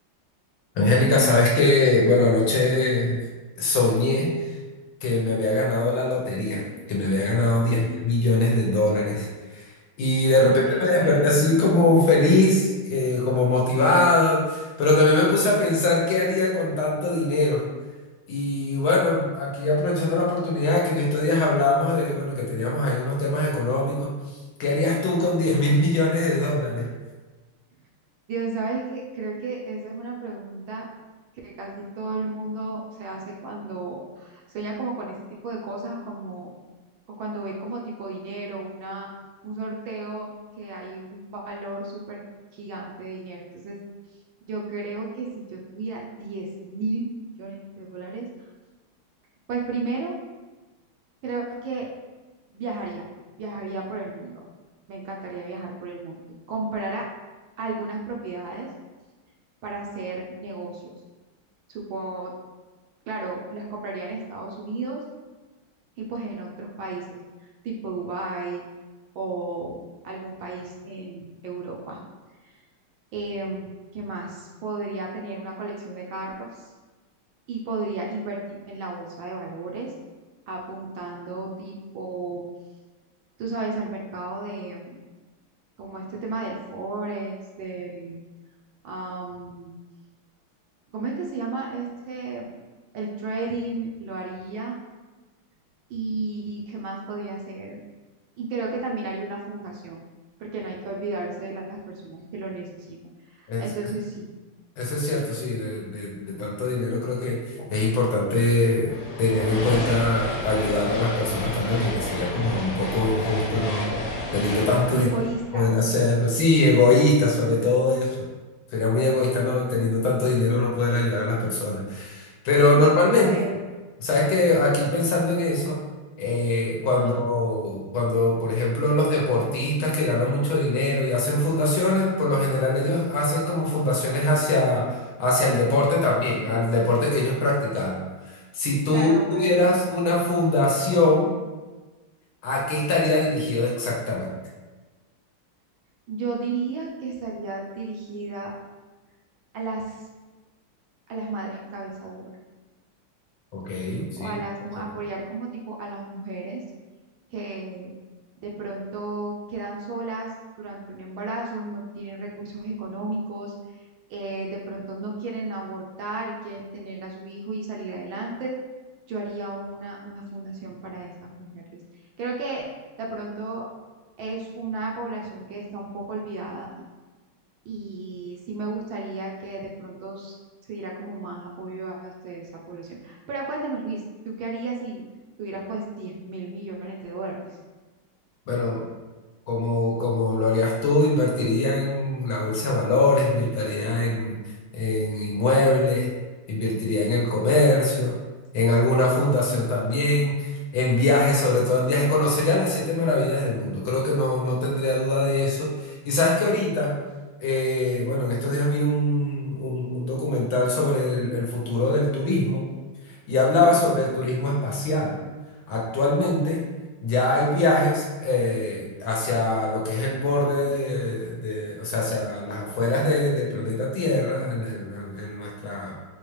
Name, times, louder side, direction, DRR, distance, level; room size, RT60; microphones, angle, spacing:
voice 1, 0.7-3.2 3.6-4.5 5.0-9.7 10.0-17.6 18.3-26.9 103.5-103.6 104.8-114.0 114.3-115.1 115.5-118.2 118.7-123.3 124.0-125.8 126.2-138.0 138.3-141.3 142.4-144.3 153.5-154.3 188.5-188.8 189.5-194.4 194.7-196.1 196.5-198.1 198.5-206.9 207.4-212.7 213.1-215.1 215.7-216.7 217.0-225.9, left 2 dB, 70° left, -3 dB, 1.6 m, -22 dB
voice 2, 10.4-11.3 28.3-30.9 31.4-36.5 37.2-39.1 39.4-40.3 40.6-42.2 42.5-43.8 44.5-48.3 49.5-50.2 51.2-51.9 52.5-53.0 53.4-54.4 54.9-56.2 56.5-57.1 57.6-58.7 59.6-60.9 61.7-62.3 63.1-65.0 66.0-67.2 67.6-68.6 69.1-69.8 70.0-72.0 72.4-72.5 73.1-73.7 73.9-76.7 77.5-79.9 80.5-82.4 83.4-85.0 85.8-88.2 88.8-89.7 90.9-92.5 92.9-94.8 95.9-97.8 98.4-100.0 100.4-103.0 103.3-104.3 114.9-115.8 122.7-122.8 123.2-123.6 127.0-127.2 138.9-139.8 146.1-148.5 149.5-150.0 151.1-152.3 154.2-156.6 157.3-157.9 158.4-160.3 160.6-163.8 164.1-168.6 169.1-171.6 172.2-172.7 173.0-173.7 174.2-176.9 177.6-180.3 180.7-185.0 185.4-187.6 213.7-214.1, right 3 dB, 75° right, -1 dB, 1.3 m, -33 dB
sound 1, 108.9-116.3, left 2 dB, 90° left, 1.7 m, -31 dB
4.6 x 2.3 x 3.1 m, 1.2 s
omnidirectional pair, 2.3 m